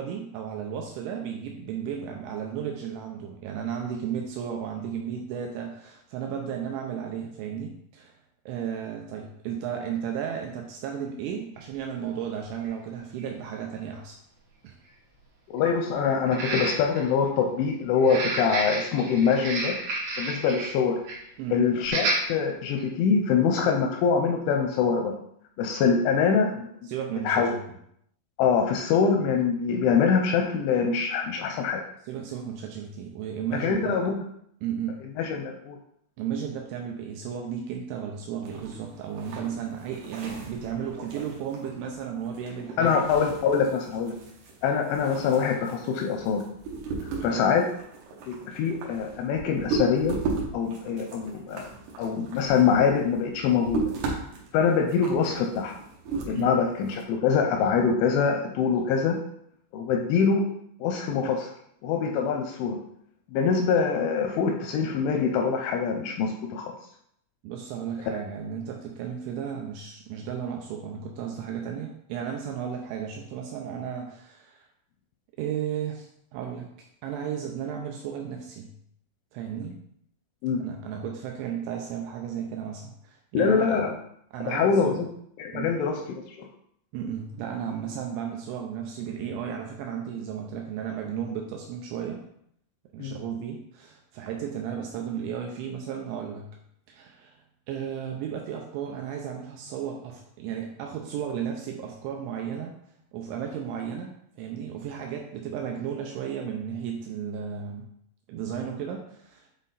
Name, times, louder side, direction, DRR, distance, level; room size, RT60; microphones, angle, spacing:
voice 1, 0.0-8.2 8.5-14.2 14.6-14.7 21.4-21.7 26.8-27.6 32.1-34.1 34.6-35.0 36.2-43.1 47.3-47.5 56.3-56.6 67.4-74.7 75.4-76.7 77.0-78.7 79.3-79.8 80.6-83.8 84.3-85.0 85.5-85.7 86.9-92.2 92.9-96.5 96.9-97.4 97.7-102.8 103.1-107.9 108.3-109.5, right 8 dB, 85° right, 2 dB, 2.7 m, -34 dB
sound 1, 11.6-11.7 12.6-12.7 13.2-13.3 16.3-17.1 18.0-20.7 21.0-21.2 21.8-22.2 22.7-22.9, right 2 dB, 55° right, 2.1 m, -30 dB
voice 2, 15.5-19.7 20.2-21.0 21.5-25.1 25.6-26.7 27.3-27.5 28.4-31.8 33.6-34.2 35.2-35.8 42.8-44.1 44.6-46.4 47.2-47.6 48.3-50.1 50.5-51.7 52.0-53.9 54.5-55.8 56.3-59.2 59.7-60.5 60.8-61.5 61.8-62.8 63.3-66.7 80.4-80.6 83.3-83.9 84.4-85.1 85.4-86.5 93.0-93.1, left 6 dB, 85° left, 3 dB, 2.8 m, -24 dB
sound 2, 38.4-57.0, right 4 dB, 70° right, 2.8 m, -37 dB
8.3 x 3.8 x 4.0 m, 0.70 s
omnidirectional pair, 5.9 m